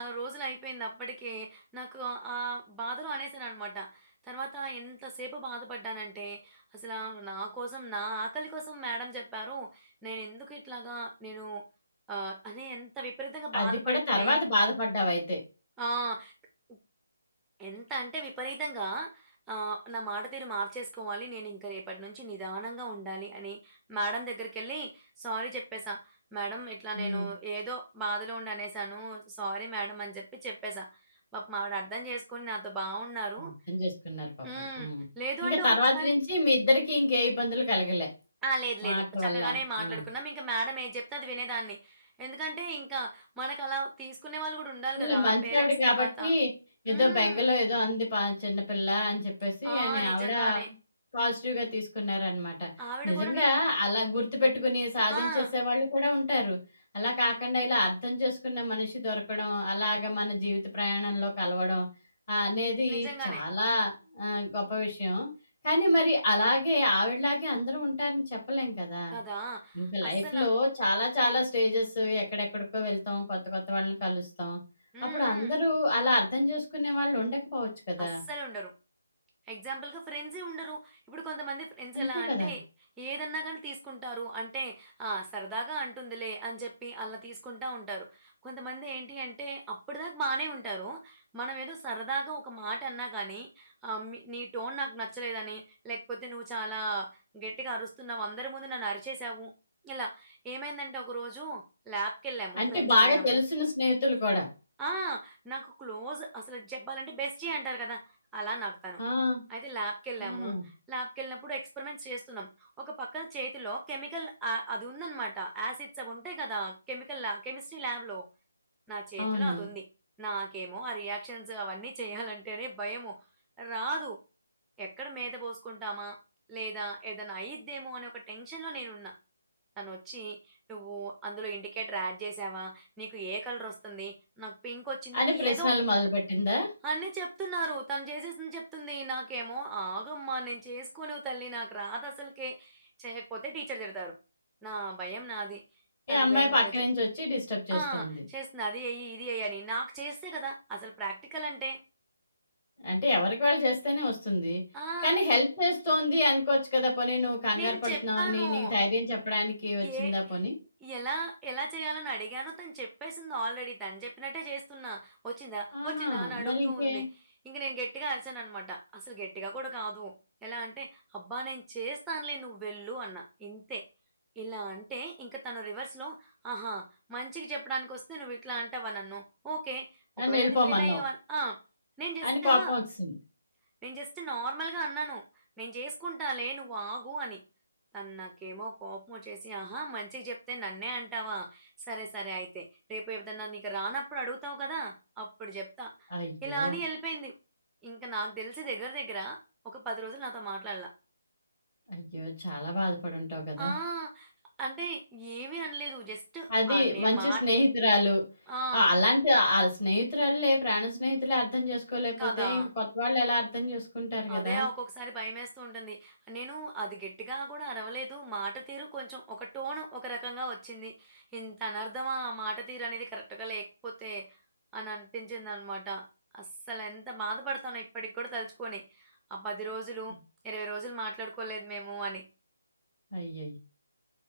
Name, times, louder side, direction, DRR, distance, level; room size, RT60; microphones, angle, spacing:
voice 1, 0.0-11.7 12.1-14.4 15.8-16.3 17.6-30.9 31.3-33.5 34.4-34.9 35.2-36.1 38.4-46.3 46.9-47.4 49.6-50.7 52.8-53.7 55.1-55.5 62.9-63.4 69.1-70.5 74.9-75.5 78.0-78.7 79.5-82.6 83.0-99.5 99.8-103.4 104.8-108.0 108.3-109.0 109.5-118.3 118.9-119.9 120.2-123.2 123.6-124.2 124.8-126.2 126.5-129.1 129.8-135.7 136.8-144.2 144.6-145.6 146.1-146.7 147.7-151.8 154.7-155.2 157.6-158.7 159.8-160.4 160.8-167.1 167.4-173.9 174.4-179.9 180.2-181.6 182.0-182.8 183.8-185.2 185.6-187.4 187.9-196.1 196.4-197.3 197.8-199.4 199.6-200.9 203.6-204.3 204.6-207.4 208.5-208.9 212.2-212.7 214.3-224.4 224.7-226.1 226.3-230.2 230.4-232.3, right 3 dB, 10° right, 0 dB, 0.5 m, -37 dB
voice 2, 13.5-15.4 27.0-27.3 33.4-34.5 34.8-35.0 35.4-38.1 38.8-40.0 45.0-46.5 46.8-50.6 51.1-52.7 53.0-56.6 56.9-61.9 62.3-65.3 65.6-69.2 69.7-74.6 75.0-78.2 81.9-82.6 102.6-104.5 109.0-109.4 110.2-110.6 119.2-119.7 135.1-136.7 146.1-148.2 152.8-154.6 155.0-160.5 165.7-167.1 180.2-181.0 182.2-183.1 196.1-196.8 201.9-203.7 206.5-208.2 208.7-214.7 233.1-233.6, left 1 dB, 40° left, -3 dB, 2.1 m, -27 dB
5.0 x 2.2 x 2.4 m, 0.30 s
figure-of-eight pair, 150°, 0 cm